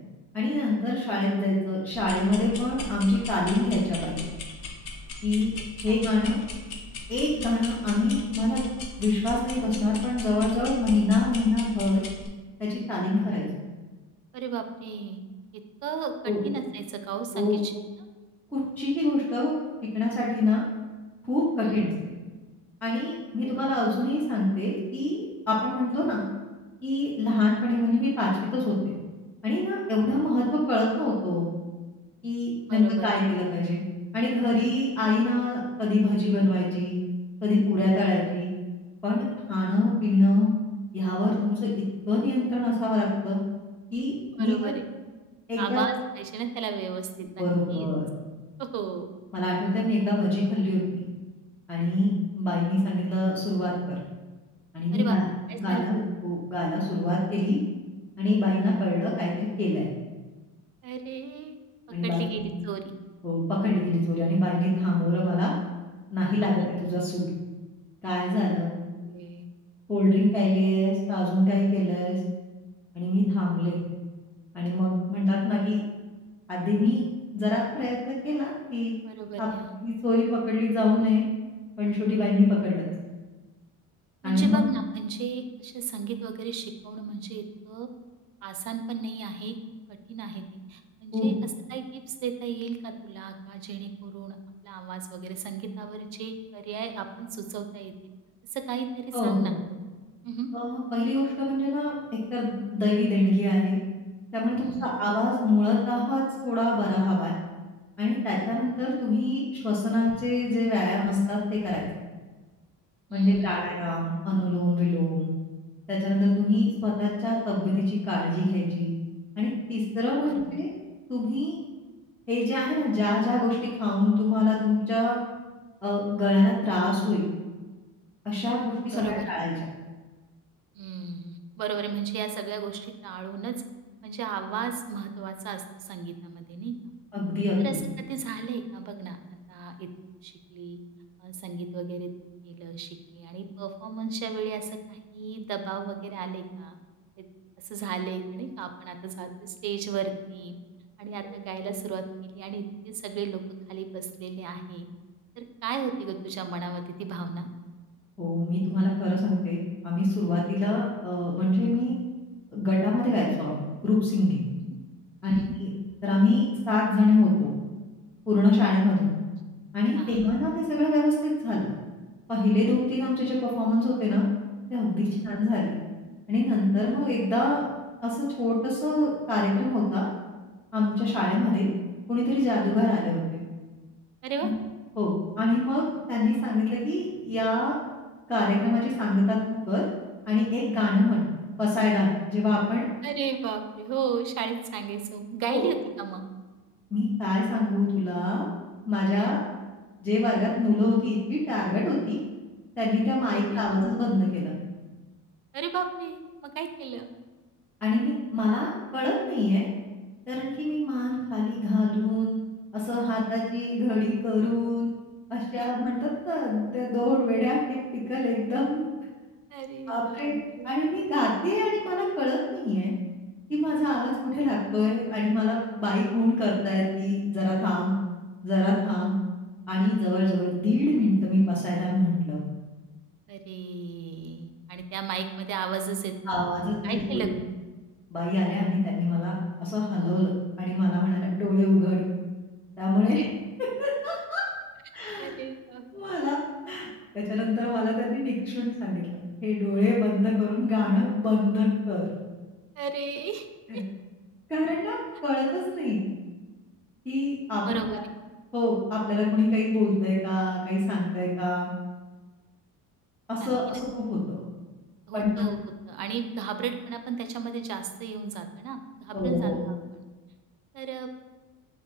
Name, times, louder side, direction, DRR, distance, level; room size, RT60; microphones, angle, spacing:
voice 1, 0.3-4.2 5.2-5.5 5.8-6.4 7.1-8.7 9.0-12.0 12.6-13.5 16.2-16.4 17.3-17.6 18.5-19.5 19.9-20.6 21.3-21.9 22.8-26.2 26.8-28.9 29.4-31.5 32.2-33.9 34.1-37.0 37.4-38.5 39.0-40.5 40.9-41.7 42.1-43.4 43.9-44.7 45.5-45.8 47.4-48.1 49.3-51.0 51.7-54.0 54.7-55.2 55.6-57.6 58.2-59.9 61.9-62.3 63.2-65.5 66.1-67.3 68.0-68.7 69.9-72.2 72.9-73.8 74.5-75.8 76.5-77.0 77.3-78.9 79.4-79.5 79.8-81.2 81.8-82.8 84.2-84.6 91.1-91.3 99.1-99.5 100.5-101.9 102.3-103.8 104.3-107.3 108.0-111.9 113.1-115.3 115.9-118.9 119.4-120.7 121.1-121.6 122.3-125.2 125.8-127.2 128.2-129.5 137.1-137.8 158.2-162.0 162.5-164.4 165.2-165.7 166.0-167.5 168.3-169.1 169.7-171.7 172.3-174.2 174.7-175.8 176.3-177.6 178.0-180.1 180.7-181.7 182.1-183.4 184.4-184.5 185.0-187.8 188.3-189.8 190.3-191.2 191.6-192.9 195.5-195.6 196.9-198.5 198.9-199.4 200.0-202.2 202.8-204.5 207.8-209.7 210.3-212.4 212.7-214.9 215.3-218.9 219.9-220.4 220.6-222.9 223.5-227.9 228.4-229.1 229.7-232.4 236.3-237.3 238.1-242.0 242.8-243.2 243.8-244.4 244.9-245.3 245.9-246.4 246.6-252.1 253.7-253.8 254.5-256.0 257.1-258.0 258.5-261.7 263.3-264.4 265.1-265.5 269.1-269.6, left 2 dB, 5° left, -7 dB, 0.7 m, -25 dB
sound 1, 1.9-12.3, left 3 dB, 70° left, 0.7 m, -39 dB
voice 2, 14.3-15.2 15.5-17.7 21.6-21.9 23.4-23.7 27.3-27.4 32.7-33.1 44.4-44.8 45.6-47.9 48.6-49.1 54.9-55.2 55.5-55.9 60.8-61.6 62.0-62.8 66.4-66.7 69.0-69.5 79.1-79.7 84.2-87.9 88.4-89.5 89.9-90.4 90.7-91.3 91.7-94.4 94.6-98.1 98.5-99.5 100.2-100.5 104.6-104.9 113.1-113.6 120.2-120.6 128.9-129.3 130.7-133.6 134.0-136.8 137.6-139.2 139.5-139.9 140.2-140.8 141.2-142.1 142.4-146.8 147.2-147.3 147.7-150.6 151.0-153.4 153.7-154.9 155.4-157.5 165.2-165.5 170.0-170.4 175.0-175.3 184.2-184.5 193.0-196.2 199.2-199.3 203.3-203.9 205.5-207.1 215.6-215.7 219.5-220.7 233.3-237.7 243.1-243.2 245.2-245.8 252.8-253.5 253.7-253.8 257.6-258.0 263.4-263.8 265.1-265.6 265.9-270.0 270.7-271.1, right 7 dB, 65° right, 8 dB, 0.5 m, -34 dB
6.2 x 2.1 x 3.0 m, 1.2 s
cardioid pair, 120°, 38 cm